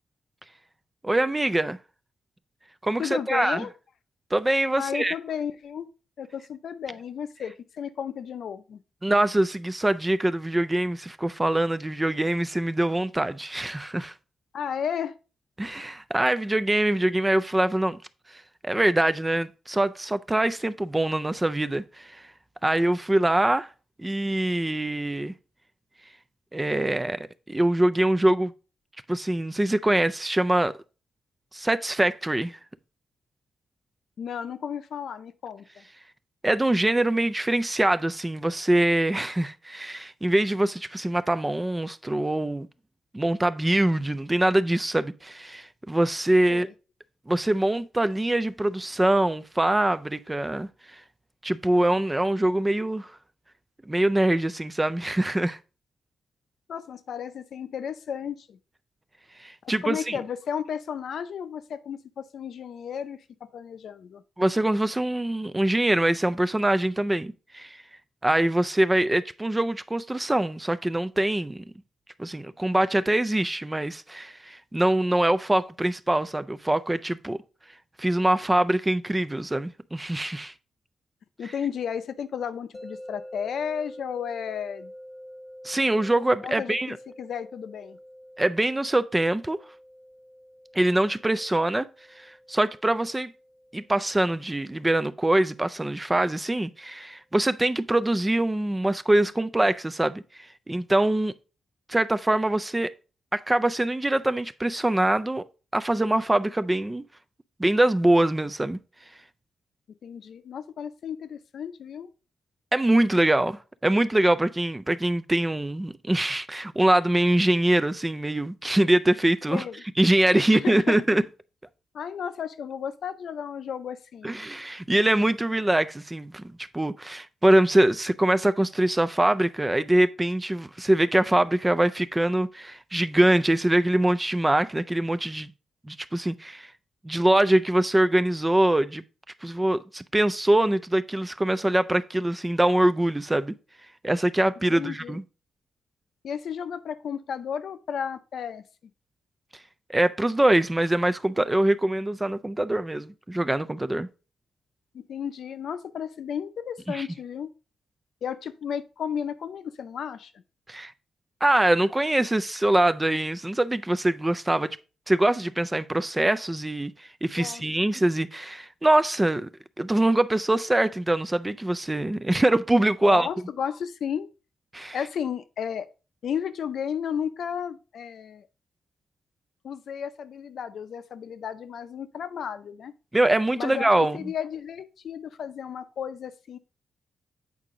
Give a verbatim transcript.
Oi, amiga. Como que você Tudo bem? tá? Tô bem, e Ah, você? eu tô bem, viu? Eu tô super bem. E você? O que que você me conta de novo? Nossa, eu segui sua dica do videogame. Você ficou falando de videogame e você me deu vontade. Ah, é? Ai, videogame, videogame. Aí eu fui lá e falei, não, é verdade, né? Só, só traz tempo bom na nossa vida. Aí eu fui lá e. é, eu joguei um jogo, tipo assim, não sei se você conhece, se chama Satisfactory. Não, nunca ouvi falar. Me conta. É de um gênero meio diferenciado, assim. Você. Em vez de você, tipo assim, matar monstro ou montar build, não tem nada disso, sabe? Você. Sei. Você monta linhas de produção, fábrica. Tipo, é um, é um jogo meio. Meio nerd, assim, sabe? Nossa, mas parece ser interessante. Mas Tipo como é que é? assim, Você é um personagem ou você é como se fosse um engenheiro e fica planejando? você é como se fosse um, um engenheiro, mas você é um personagem também. Aí você vai. É tipo um jogo de construção, só que não tem. Tipo assim, o combate até existe, mas não, não é o foco principal, sabe? O foco é tipo, fiz uma fábrica incrível, sabe? Entendi. Aí você tem que usar algum tipo de estratégia ou é Sim, o jogo é, é monta de bem, se quiser e tudo bem? é bem no seu tempo, ele não te pressiona, só que pra você ir passando de, liberando coisa e passando de fase, assim, você tem que produzir um- umas coisas complexas, sabe? Então, de certa forma, você acaba sendo indiretamente pressionado a fazer uma fábrica bem, bem das boas mesmo, sabe? Entendi. Nossa, parece ser interessante, viu? É muito legal. É muito legal pra quem, para quem tem um, um lado meio engenheiro, assim, meio queria ter feito Sei. engenharia. Ai, nossa, eu acho que eu vou gostar de jogar um jogo assim. E ele é muito relax, assim, tipo, por exemplo, você você começa a construir sua fábrica, aí de repente você vê que a fábrica vai ficando gigante, aí você vê aquele monte de máquina, aquele monte de, de, tipo assim, de loja que você organizou, de, tipo, vo- você pensou em tudo aquilo, você começa a olhar pra aquilo, assim, dá um orgulho, sabe? Essa aqui é a pira do Entendi. jogo. E esse jogo é para computador ou para P S? É pros dois, mas é mais computa... eu recomendo usar no computador mesmo, jogar no computador. Entendi. Nossa, parece bem interessante, viu? E é o tipo meio que combina comigo, você não acha? Ah, eu não conheço esse seu lado aí. Eu não sabia que você gostava de. Você gosta de pensar em processos e Gosto. eficiências e. Nossa, eu tô falando com a pessoa certa, então. Eu não sabia que você era o público-alvo. Gosto, gosto sim. É assim, é, em videogame eu nunca é, usei essa habilidade. Eu usei essa habilidade mais no trabalho, né? Meu, é muito Mas eu acho que legal. seria divertido fazer uma coisa assim.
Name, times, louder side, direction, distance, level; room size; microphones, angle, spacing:
voice 1, 1.0-1.8 2.8-3.6 4.3-5.1 9.0-14.1 15.6-18.0 18.6-22.1 22.6-23.7 24.0-25.3 26.5-28.5 29.1-30.7 31.5-32.6 36.4-42.7 43.1-46.7 47.3-50.7 51.4-53.1 53.9-55.6 59.4-60.2 64.4-67.8 68.2-71.6 72.2-77.4 78.0-80.5 85.6-87.0 88.4-89.6 90.7-91.9 92.2-93.3 93.7-100.2 100.7-101.3 101.9-102.9 103.3-105.4 105.7-107.0 107.6-108.8 112.7-119.6 120.0-121.2 124.2-126.4 126.7-135.5 135.9-136.7 137.0-139.0 139.4-143.5 144.0-145.2 149.9-154.1 156.9-157.0 160.7-160.9 161.4-164.8 165.1-169.5 169.8-173.3 174.7-175.0 183.1-184.2, right 1 dB, 10° right, 0.3 m, -23 dB
voice 2, 3.0-3.7 4.7-5.9 6.2-8.8 14.5-15.1 34.2-35.8 46.5-46.7 56.7-58.6 59.6-63.2 63.5-64.2 81.4-84.9 86.4-88.0 110.0-112.1 119.5-119.8 120.3-121.0 121.9-124.3 144.7-145.2 146.2-148.6 154.9-157.5 158.2-160.3 167.4-167.9 173.0-174.3 174.9-175.9 176.2-178.5 179.6-182.9 183.6-186.6, left 8 dB, 65° left, 0.5 m, -33 dB
sound 1, 82.7-95.8, equal, 15° left, 0.9 m, -47 dB
8.3 x 4.9 x 3.7 m
wide cardioid pair, 155°, 0 cm